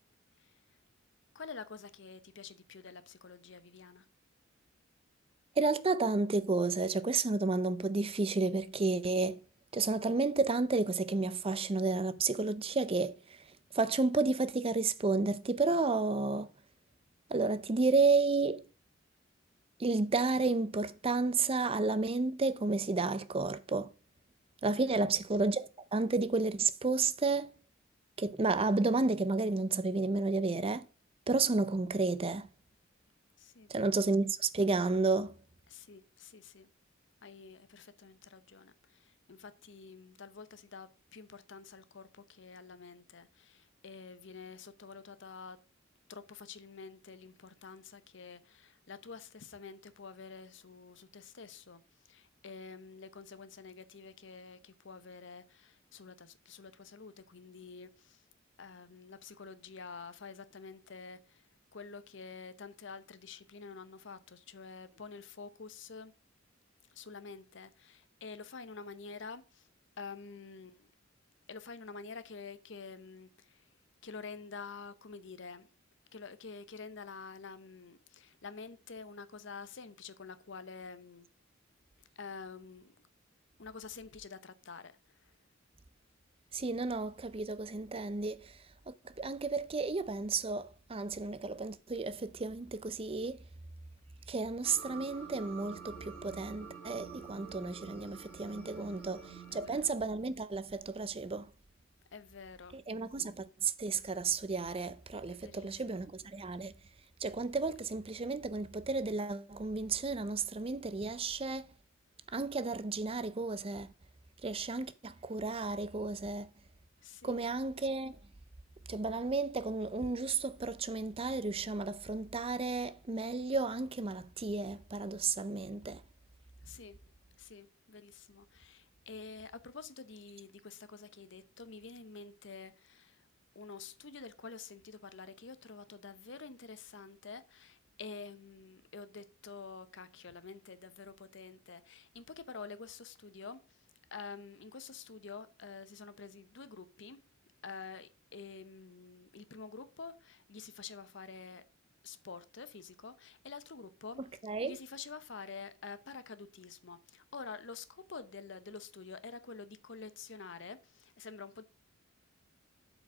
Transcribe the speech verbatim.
Qual è la cosa che ti piace di più della psicologia, Viviana? In realtà tante cose, cioè questa è una domanda un po' difficile perché cioè, sono talmente tante le cose che mi affascinano della psicologia che faccio un po' di fatica a risponderti, però allora ti direi il dare importanza alla mente come si dà al corpo. Alla fine la psicologia ha tante di quelle risposte che, ma a domande che magari non sapevi nemmeno di avere, però sono concrete. Sì, Cioè non so se mi sto spiegando. sì, sì, sì, hai, hai perfettamente ragione. Infatti, talvolta si dà più importanza al corpo che alla mente e viene sottovalutata troppo facilmente l'importanza che la tua stessa mente può avere su, su te stesso e mm, le conseguenze negative che, che può avere sulla, ta- sulla tua salute. Quindi ehm, la psicologia fa esattamente quello che tante altre discipline non hanno fatto, cioè pone il focus sulla mente e lo fa in una maniera, ehm, e lo fa in una maniera che, che, mm, che lo renda, come dire, che, lo- che- che renda la, la, mm, la mente una cosa semplice con la quale, mm, ehm, una cosa semplice da trattare. Sì, non ho capito cosa intendi. Ho capi- anche perché io penso, anzi non è che lo penso io, è effettivamente così, che la nostra mente è molto più potente di quanto noi ci rendiamo effettivamente conto. Cioè, pensa banalmente all'effetto placebo. È vero, È è una cosa pazzesca da studiare, però l'effetto placebo è una verissimo. cosa reale. Cioè, quante volte semplicemente con il potere della convinzione la nostra mente riesce anche ad arginare cose, riesce anche a curare cose, come Sì, anche, cioè, banalmente con un giusto approccio mentale riusciamo ad affrontare meglio anche malattie, paradossalmente. sì, sì, verissimo. E a proposito di, di questa cosa che hai detto, mi viene in mente uno studio del quale ho sentito parlare che io ho trovato davvero interessante e, mm, e ho detto, cacchio, la mente è davvero potente. In poche parole, questo studio, ehm, in questo studio eh, si sono presi due gruppi eh, e mm, il primo gruppo gli si faceva fare sport fisico e l'altro gruppo Ok. gli si faceva fare eh, paracadutismo. Ora, lo scopo del- dello studio era quello di collezionare, sembra un po'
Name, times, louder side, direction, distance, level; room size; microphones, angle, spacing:
voice 1, 1.3-4.1 24.7-25.0 33.4-33.7 35.7-36.7 37.2-45.6 46.1-51.8 52.1-58.2 58.6-61.4 61.7-66.1 66.9-69.7 70.0-70.9 71.5-73.6 74.0-75.7 76.1-81.3 82.2-83.0 83.6-85.0 98.7-99.2 99.5-99.9 102.1-102.8 105.3-106.0 117.0-117.4 126.6-127.0 127.4-133.2 133.5-143.6 144.1-147.2 147.6-151.6 152.0-154.2 154.6-161.6, left 5 dB, 65° left, 0.8 m, -48 dB
voice 2, 5.6-9.4 9.7-16.5 17.3-18.6 19.8-23.9 24.6-27.5 28.2-30.9 31.3-32.5 33.7-35.4 86.5-93.4 94.3-101.5 102.7-106.7 107.2-111.7 112.3-113.9 114.4-116.5 117.2-118.2 118.9-126.0 154.4-154.8, right 3 dB, 30° right, 0.5 m, -32 dB
sound 1, 94.6-99.7, right 6 dB, 10° left, 3.9 m, -48 dB
7.8 x 5.0 x 6.2 m
head